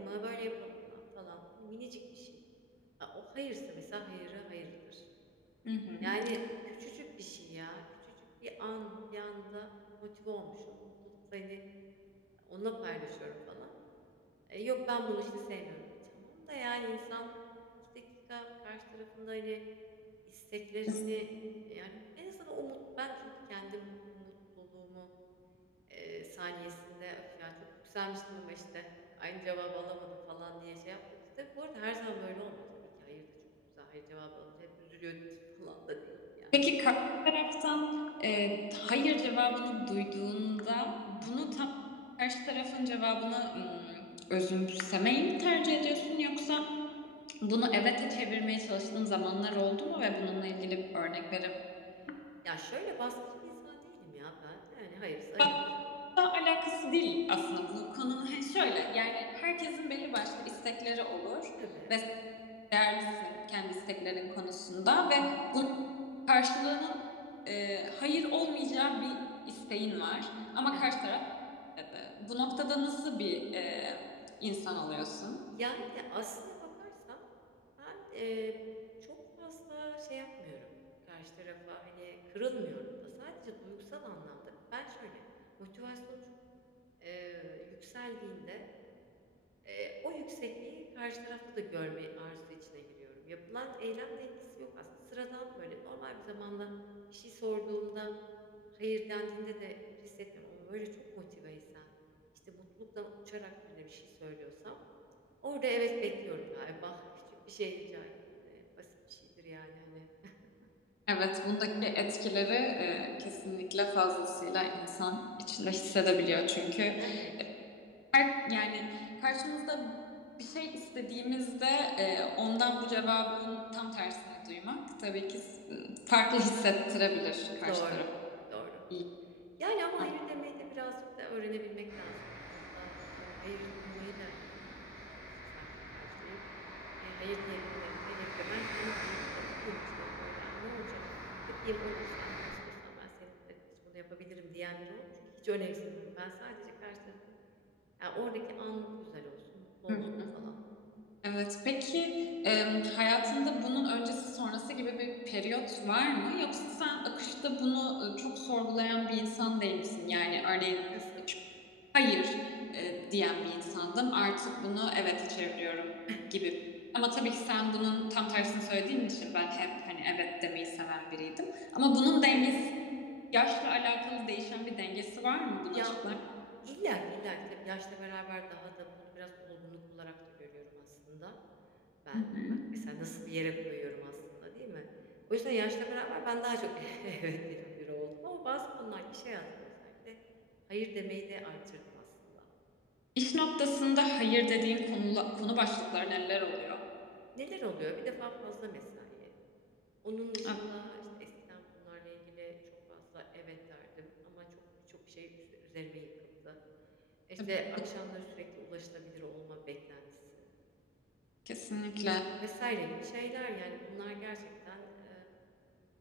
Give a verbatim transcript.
Bana böyle yapalım falan. Minicik bir şey. Ha, o hayırsa mesela hayıra hayırdır. Hı hı. Yani küçücük bir şey ya. Küçücük bir an, bir anda motive olmuşum. Mutlulukla hani onunla paylaşıyorum falan. E, yok ben bunu işte sevmiyorum. Tamam da yani insan iki dakika karşı tarafında hani isteklerini yani en azından o mut ben çünkü kendi mutluluğumu eee, saniyesinde "Öf ya çok yükselmiştim ama işte aynı cevabı alamadım." falan diye şey yapmak isterim. Bu arada her zaman böyle olmuyor tabii ki. Hayır da çok güzel. Hayır cevabı alınca hep üzülüyor falan da değilim yani. Peki karşı taraftan, eee, hayır cevabını duyduğunda bunu tam karşı tarafın cevabını, ımm, özümsemeyi mi tercih ediyorsun yoksa bunu evete çevirmeye çalıştığın zamanlar oldu mu ve bununla ilgili bir örnek verebilir Ya, şöyle baskıcı bir insan değilim ya ben. Yani hayırsa hayırdır. alakası değil aslında bu konunun hani şöyle, yani herkesin belli başlı istekleri olur ve Evet. değerlisin kendi isteklerin konusunda ve bunun karşılığının, eee, hayır olmayacağı bir isteğin var ama Evet. karşı taraf dedi. Bu noktada nasıl bir, eee, insan oluyorsun? Yani aslına bakarsan ben, eee, çok fazla şey yapmıyorum, karşı tarafa, hani, kırılmıyorum da sadece duygusal anlamda ben şöyle, motivasyonum çok, eee, yükseldiğinde, eee, o yüksekliği karşı tarafta da görme arzusu içine giriyorum. Yapılan eylemle ilgisi yok aslında. Sıradan böyle normal bir zamanda bir şey sorduğumda hayır dendiğinde de hissetmiyorum ama böyle çok motiveysem, işte, mutluluktan uçarak birine bir şey söylüyorsam orada evet bekliyorum galiba. Küçük bir şey rica edeyim. Eee, basit bir şeydir yani, hani. Evet, bundaki etkileri, eee, kesinlikle fazlasıyla insan içinde hissedebiliyor çünkü, Evet. her yani karşımızda bir şey istediğimizde, eee, ondan bu cevabın tam tersini duymak tabii ki s ımm, farklı hissettirebilir karşı Doğru, tarafı. doğru. Yani ama hayır demeyi de birazcık da öğrenebilmek lazım. O konuda, eee, hayır duymayı da birazcık sakin karşılayıp, eee, hayır diyebilmek, hayır demek hani böyle, "A, ne olacak? Peki ya olursa, ben istiyorsan ben senin için bunu yapabilirim." diyen biri olunca hiç önemsemiyorum. Ben sadece karşı tarafın ya oradaki an güzel olsun, mutlu Hı olsun hı. falan. Evet, peki, emm, hayatında bunun öncesi sonrası gibi bir periyot var mı yoksa sen akışta bunu, ııı, çok sorgulayan bir insan değil misin? Yani örneğin Nasıl? hayır, eee, diyen bir insandım, artık bunu evete çeviriyorum gibi ama tabii ki sen bunun tam tersini söylediğin için ben hep, hani, evet demeyi seven biriydim ama bunun dengesi yaşla alakalı değişen bir dengesi var mı? Bunu Ya, açıklar illaki, illaki tabii yaşla beraber daha da bunu biraz olgunluk olarak da görüyorum aslında Hı ben. hı. Bak mesela nasıl bir yere koyuyorum aslında, değil mi? O yüzden yaşla beraber ben daha çok evet diyen biri oldum ama bazı konularda iş hayatında özellikle hayır demeyi de artırdım aslında. İş noktasında hayır dediğin konula konu başlıkları neler oluyor? Neler oluyor? Bir defa fazla mesai. Onun dışında, işte, eskiden bunlarla ilgili çok fazla evet derdim ama çok birçok şey üze üzerime yıkıldı. İşte, akşamları sürekli ulaşılabilir olma beklentisi Kesinlikle. vesaire gibi şeyler yani bunlar gerçekten, eee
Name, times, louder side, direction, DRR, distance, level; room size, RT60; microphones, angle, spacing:
voice 1, 0.0-2.3 3.0-5.0 6.0-6.4 6.7-7.8 8.4-9.7 10.0-11.6 12.5-13.7 14.5-15.9 16.1-17.3 18.3-19.6 20.3-21.2 21.7-23.1 23.5-25.1 25.9-27.5 27.9-28.9 29.2-31.0 31.4-32.6 33.0-33.2 33.8-35.2 35.6-36.5 41.4-41.5 52.4-55.5 61.6-61.9 70.7-70.8 75.5-77.2 77.8-78.6 79.1-80.7 81.1-85.2 85.6-86.2 87.0-88.7 89.6-92.4 92.7-94.8 95.1-96.7 97.1-98.1 98.8-99.7 100.0-100.9 101.2-101.9 102.5-104.8 105.4-107.0 107.5-108.6 109.1-110.3 117.0-117.3 127.7-128.1 128.5-128.8 129.6-134.6 135.5-135.7 135.9-136.4 137.0-141.1 141.6-143.4 143.8-147.1 148.0-150.6 160.9-161.3 166.1-166.2 172.3-172.5 175.7-176.0 176.6-181.4 182.0-182.6 182.9-184.9 185.3-190.2 190.7-191.6 191.9-192.4 197.3-199.3 200.0-202.5 202.9-204.5 205.2-205.3 205.6-206.1 206.4-206.6 207.3-210.1 210.3-210.5 211.7-212.0 212.4-215.2, right 2 dB, 55° right, 6 dB, 0.4 m, -42 dB
voice 2, 5.6-6.1 20.9-21.0 36.5-36.9 37.3-37.9 38.2-41.7 42.2-46.7 47.4-51.5 52.1-52.2 55.4-55.5 56.2-61.5 61.9-62.0 62.7-65.6 66.3-67.0 67.5-69.2 69.5-70.3 70.5-71.2 71.9-74.0 74.4-75.4 111.1-117.3 118.1-120.0 120.4-128.0 128.9-129.0 130.0-130.1 149.9-150.3 151.2-152.1 152.4-160.8 161.9-165.9 166.3-166.5 166.9-172.6 173.3-176.1 182.1-182.6 193.2-196.9 200.4-200.6 211.5-212.2, left 3 dB, 55° left, 6 dB, 0.4 m, -33 dB
sound 1, 131.9-142.5, equal, 15° right, 1.2 m, -44 dB
9.0 x 3.3 x 4.6 m, 2.6 s
head